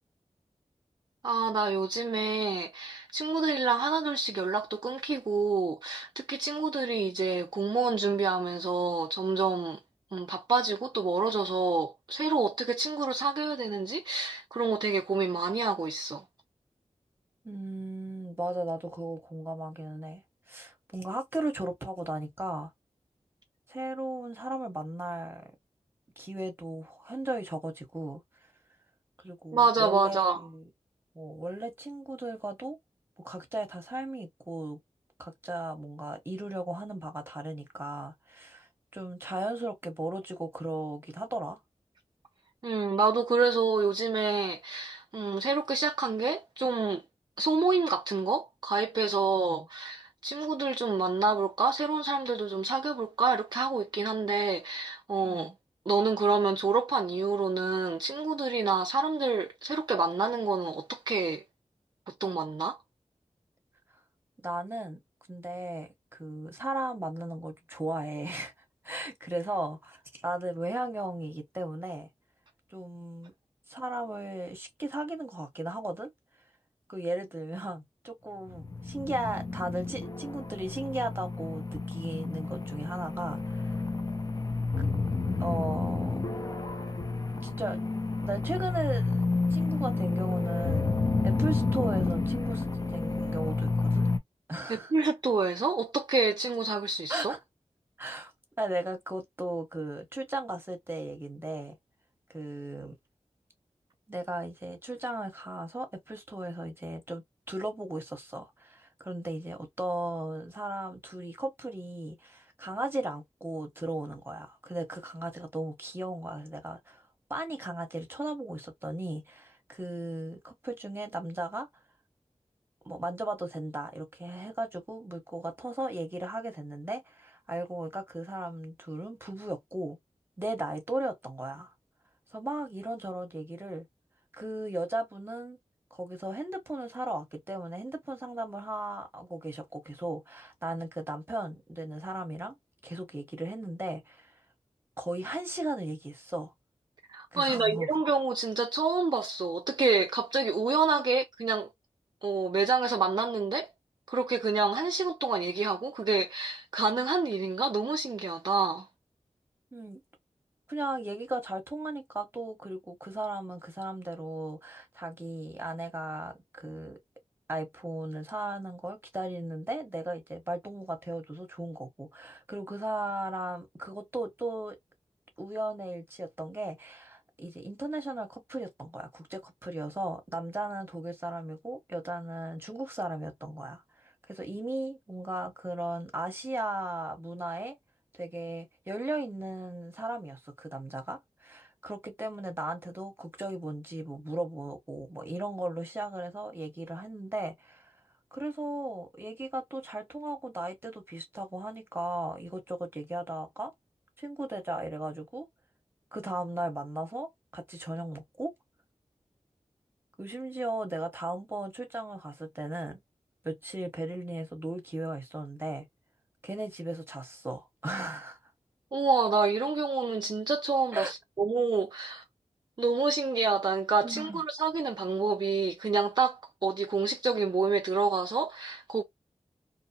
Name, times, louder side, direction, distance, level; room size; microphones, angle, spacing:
voice 1, 1.2-9.8 10.1-16.2 29.5-30.4 42.6-47.0 47.4-55.5 55.9-61.4 62.1-62.8 94.7-97.4 147.1-151.7 152.2-153.7 154.1-158.9 218.9-222.2 222.8-229.0, right 4 dB, 35° right, 0.3 m, -28 dB
voice 2, 17.4-20.2 20.5-22.7 23.7-25.5 26.2-28.2 29.2-30.6 31.1-32.8 33.2-34.8 35.2-41.6 49.3-49.7 55.2-55.6 64.4-65.0 65.3-65.9 66.2-68.5 68.8-72.1 72.7-73.3 73.7-76.1 76.9-83.7 84.8-84.9 85.4-86.2 87.4-87.8 88.2-89.2 89.5-90.9 91.2-94.1 94.5-94.9 97.1-97.4 98.0-98.3 98.6-101.7 102.3-102.9 104.1-117.0 117.3-121.7 122.8-130.0 130.4-131.7 132.3-133.9 134.3-135.6 135.9-142.6 142.8-144.3 145.0-146.5 147.3-147.9 159.7-160.0 160.7-167.0 167.5-174.8 175.4-187.7 188.2-197.9 198.3-203.7 204.2-205.5 206.1-208.5 210.2-213.0 213.4-215.8 216.4-218.4 220.9-221.1 224.0-224.4, right 1 dB, 20° right, 0.9 m, -36 dB
sound 1, 78.5-94.2, left 3 dB, 30° left, 0.5 m, -30 dB
2.6 x 2.0 x 2.7 m
wide cardioid pair, 80°, 12 cm